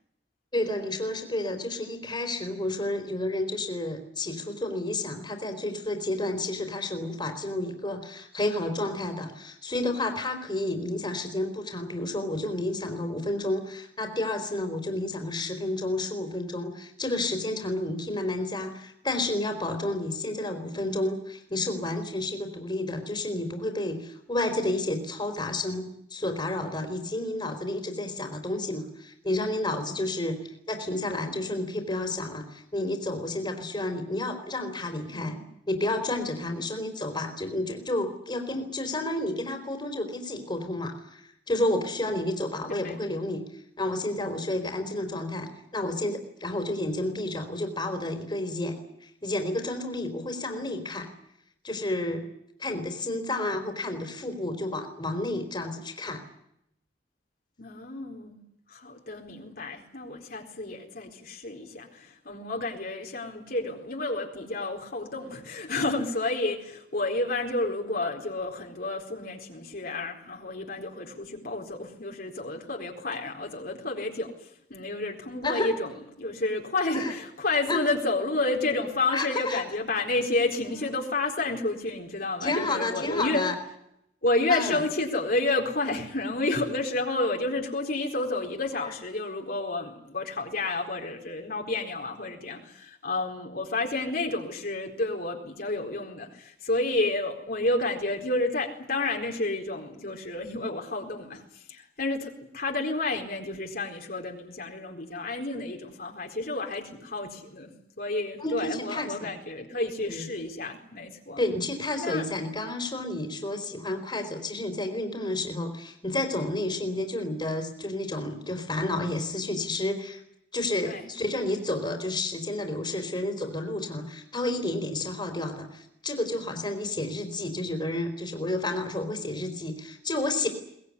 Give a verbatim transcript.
对的，你说的是对的。就是一开始如果说有的人就是起初做冥想，他在最初的阶段，其实他是无法进入一个很好的状态的。所以的话，他可以冥想时间不长，比如说我就冥想个五分钟，那第二次呢，我就冥想个十分钟、十五分钟，这个时间长度你可以慢慢加。但是你要保证你现在的五分钟，你是完全是一个独立的，就是你不会被外界的一些嘈杂声所打扰的，以及你脑子里一直在想的东西嘛。你让你脑子就是要停下来，就说你可以不要想了，你你走，我现在不需要你，你要让他离开，你不要转着他，你说你走吧，就你就就要跟就相当于你跟他沟通，就跟自己沟通嘛，就说我不需要你，你走吧，我也不会留你。然后我现在我需要一个安静的状态，那我现在，然后我就眼睛闭着，我就把我的一个眼眼的一个专注力，我会向内看，就是看你的心脏啊，或看你的腹部，就往往内这样子去看。哦，好的，明白。那我下次也再去试一下。嗯，我感觉像这种，因为我比较好动，所以我一般就如果就很多负面情绪啊，然后一般就会出去暴走，就是走的特别快，然后走的特别久。嗯，就是通过一种就是快快速的走路的这种方式，就感觉把那些情绪都发散出去，你知道吗？就是挺好的，挺好我越的。我越生嗯。气走得越快，然后有的时候我就是出去一走走一个小时，就如果我我吵架啊，或者是闹别扭啊，或者这样，嗯，我发现那种是对我比较有用的，所以我就感觉就是在，当然那是一种就是因为我好动嘛，但是它它的另外一面就是像你说的冥想这种比较安静的一种方法，其实我还挺好奇的，所以对你可以去我我探索。感觉可以去对。试一下，没错。对，你去探索一下。那你刚刚说你说喜欢快走，其实你在运动的时候，你在走的那一瞬间，就是你的就是那种就烦恼也思绪，其实就是对。随着你走的就是时间的流逝，随着你走的路程，它会一点一点消耗掉的。这个就好像你写日记，就有的人就是我有烦恼的时候，我会写日记，就我写。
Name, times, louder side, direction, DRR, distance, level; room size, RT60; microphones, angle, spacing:
voice 1, 0.5-35.4 35.7-43.4 43.8-51.1 51.6-52.2 52.6-56.2 75.4-75.7 76.9-77.1 77.7-77.8 79.1-79.6 82.4-83.5 84.5-84.8 108.4-109.3 110.1-110.3 111.4-120.2 120.5-130.5, left 2 dB, 25° left, 6 dB, 4.3 m, -31 dB
voice 2, 35.1-35.4 42.8-43.0 57.6-58.4 58.7-83.4 84.2-107.7 108.0-111.4 112.0-112.3 120.8-121.1, left 2 dB, 55° left, 1 dB, 4.3 m, -30 dB
22.5 x 20.5 x 9.8 m, 0.77 s
head